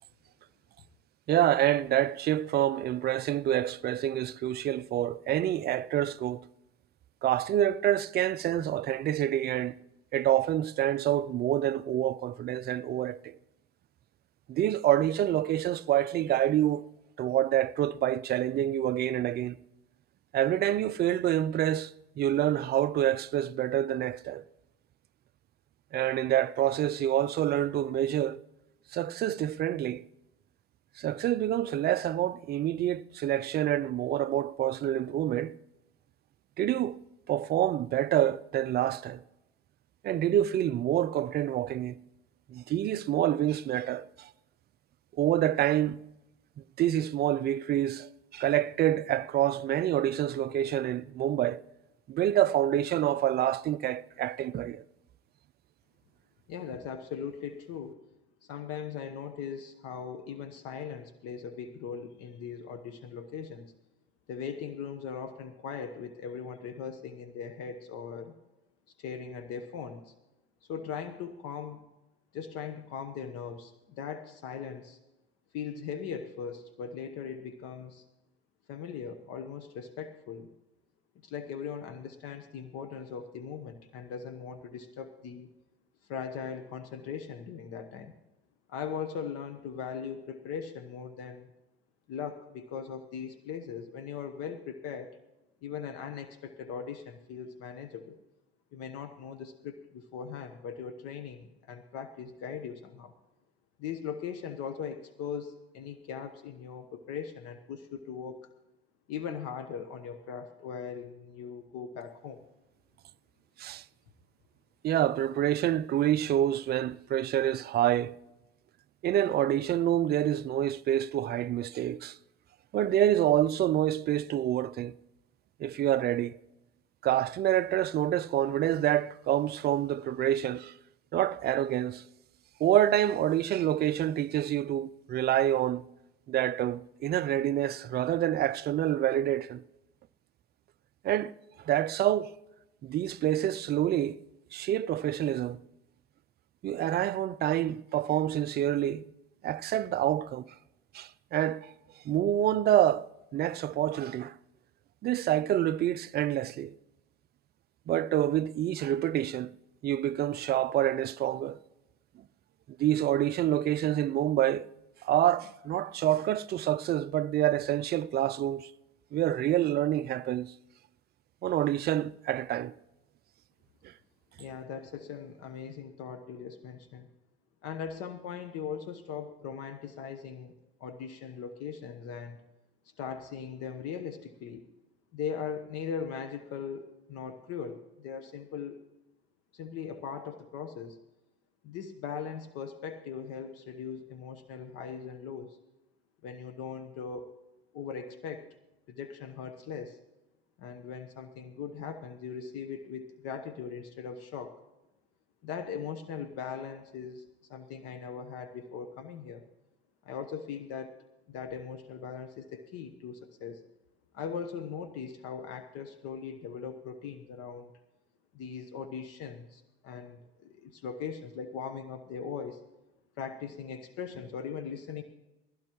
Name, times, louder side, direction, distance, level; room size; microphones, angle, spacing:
voice 1, 1.3-6.5 7.2-9.8 10.1-13.4 14.5-16.8 17.2-19.6 20.3-24.4 25.9-28.4 28.9-30.0 31.0-35.5 36.6-39.2 40.0-42.0 42.5-44.3 45.2-46.0 46.8-51.6 52.1-54.8 113.6-113.8 114.8-118.1 119.0-122.2 122.7-124.9 125.6-126.3 127.0-130.8 131.1-132.0 132.6-135.8 136.3-139.6 141.0-141.3 141.6-142.3 142.8-144.2 144.5-145.6 146.6-149.1 149.4-150.5 150.9-151.7 152.0-154.3 155.0-156.8 157.9-159.5 159.8-161.6 162.8-164.7 165.0-168.7 169.1-170.5 171.4-172.7, right 12 dB, 35° right, 0.4 m, -27 dB
voice 2, 56.5-58.0 58.4-63.7 64.3-68.3 69.0-70.1 70.7-71.8 72.3-75.0 75.5-78.0 78.7-80.5 81.2-85.5 86.1-88.1 88.7-91.5 92.1-95.1 95.6-98.2 98.7-103.1 103.8-108.4 109.1-112.4 174.4-177.1 177.6-180.5 180.8-182.4 183.0-184.7 185.1-188.8 189.5-191.0 191.6-195.6 196.2-197.3 197.7-198.5 198.9-200.0 200.6-204.5 205.4-207.2 207.5-209.5 210.0-210.9 211.3-213.6 214.1-217.7 218.3-222.6 223.2-225.0, left 7 dB, 50° left, 1.2 m, -39 dB
20.5 x 16.5 x 3.1 m
hypercardioid pair, 75°, 30 cm